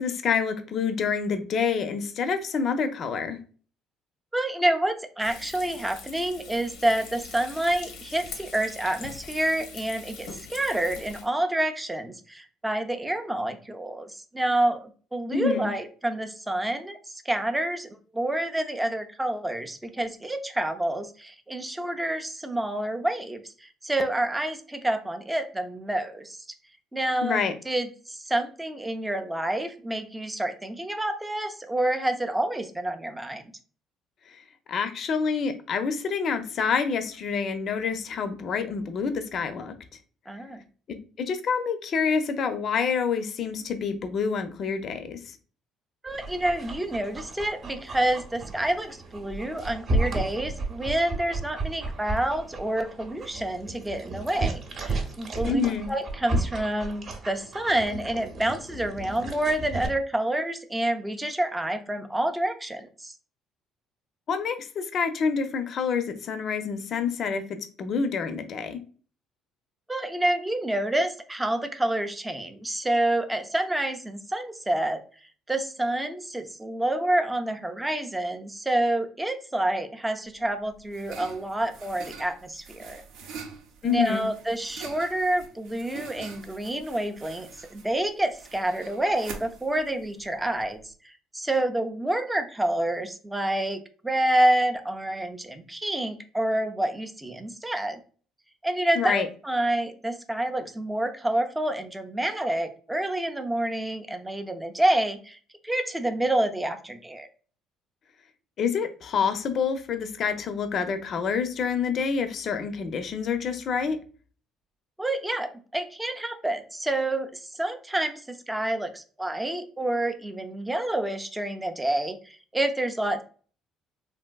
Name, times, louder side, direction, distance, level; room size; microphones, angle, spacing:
voice 1, 0.0-3.4 15.3-15.7 27.2-27.5 34.7-39.7 40.9-45.4 55.4-55.9 64.3-67.4 67.8-68.8 83.8-84.3 99.0-99.3 108.6-114.0, left 6 dB, 50° left, 0.5 m, -27 dB
voice 2, 4.3-17.0 17.3-26.4 26.9-33.4 40.3-40.6 46.0-55.6 55.9-63.1 69.9-75.0 75.5-83.0 83.8-98.0 98.6-105.4 105.6-107.3 115.0-123.2, right 1 dB, 10° right, 0.4 m, -28 dB
Frying (food), 5.2-11.3, left 5 dB, 85° left, 0.7 m, -43 dB
Dog, 46.1-59.9, right 2 dB, 45° right, 0.8 m, -33 dB
sound 1, 80.3-90.9, right 5 dB, 80° right, 0.5 m, -45 dB
3.4 x 2.5 x 2.2 m
cardioid pair, 115°, 0 cm